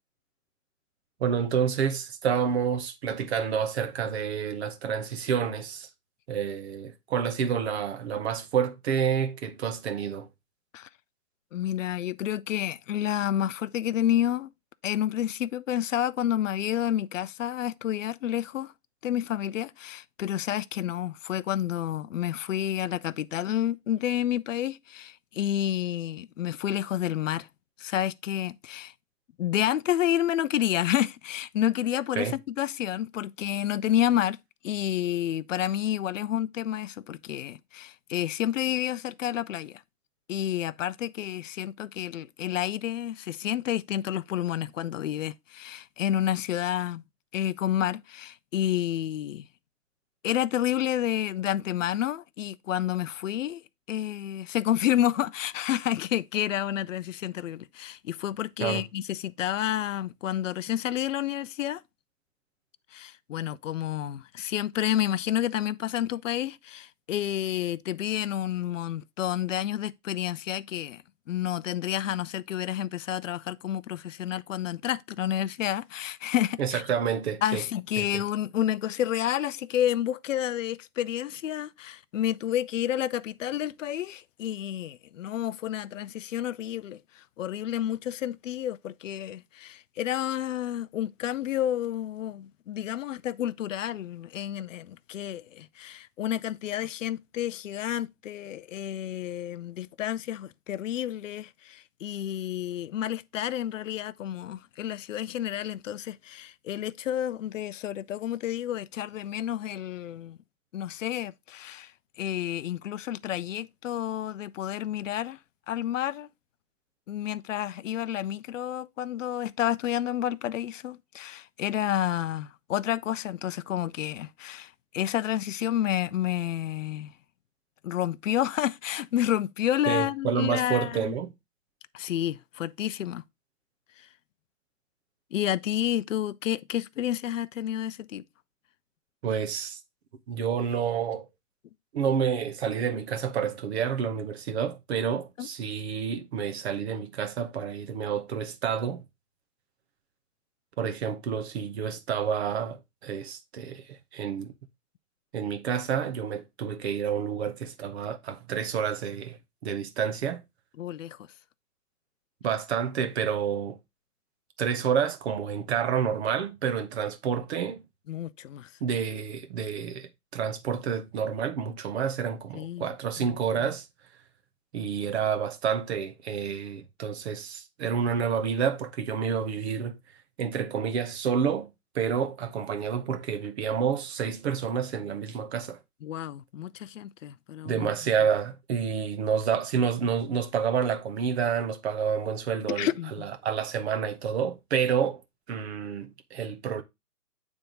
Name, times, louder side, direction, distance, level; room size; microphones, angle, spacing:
voice 1, 1.2-5.9 6.3-10.3 32.1-32.4 58.6-58.8 76.6-77.6 78.0-78.2 129.9-131.3 139.2-139.8 140.3-141.3 141.9-149.0 150.8-154.5 155.3-160.4 162.4-163.8 164.6-167.8 168.8-173.9 174.7-180.0 180.4-185.8 187.6-192.9 193.2-195.2 195.5-196.8, right 7 dB, 45° right, 1.0 m, -29 dB
voice 2, 11.5-14.5 14.8-18.7 19.0-27.5 27.8-28.9 29.4-34.4 34.6-39.8 40.3-47.0 47.3-49.5 50.2-53.6 53.9-61.8 62.9-71.0 71.3-76.8 77.4-110.4 110.7-111.9 112.2-115.4 115.7-116.3 117.1-127.1 127.8-131.1 131.9-133.2 134.0-134.1 135.3-138.2 145.4-145.5 160.8-161.3 168.1-168.7 172.5-172.9 173.2-173.7 186.0-187.9 192.7-193.3, left 11 dB, 55° left, 0.5 m, -30 dB
8.8 x 3.5 x 3.8 m
hypercardioid pair, 150°, 46 cm